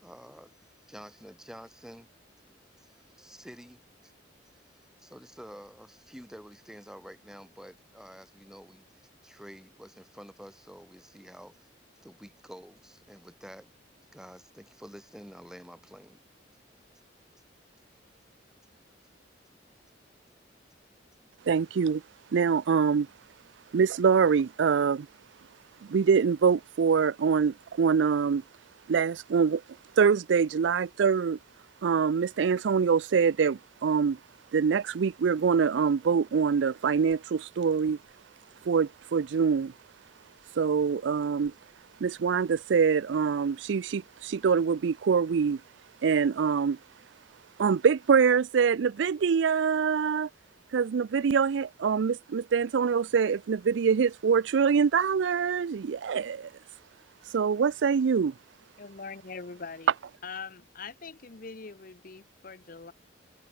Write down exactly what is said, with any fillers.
uh, Johnson and Johnson, City. So just a, a few that really stands out right now. But uh, as we know, we trade what's in front of us, so we'll see how the week goes. And with that, guys, thank you for listening. I'll land my plane. Thank you. Now, um, Miss Laurie, uh, we didn't vote for on on um last on Thursday, July third. Um, Mister Antonio said that um the next week we're going to um vote on the financial story for for June. So um, Miss Wanda said um she she she thought it would be CoreWeave, and um um Big Prayer said NVIDIA. Because NVIDIA, had, um, Mister Antonio said if NVIDIA hits four trillion dollars, yes. So what say you? Good morning, everybody. Um, I think NVIDIA would be for July.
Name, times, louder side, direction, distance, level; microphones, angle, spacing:
voice 1, 0.0-2.1 2.8-11.7 12.0-13.7 14.1-16.2, equal, 5° right, 1.8 m, -49 dB
voice 2, 21.5-22.0 22.3-23.1 23.7-25.1 25.8-28.4 28.9-29.6 30.0-31.4 31.8-34.2 34.5-38.0 38.6-39.7 40.6-41.5 42.0-45.6 46.0-46.8 47.6-50.3 50.7-56.5 57.3-58.3, right 6 dB, 70° right, 0.4 m, -24 dB
sound 1, 37.1-43.3, right 4 dB, 90° right, 7.8 m, -71 dB
voice 3, 58.8-59.9 60.2-62.9, left 5 dB, 50° left, 0.9 m, -42 dB
head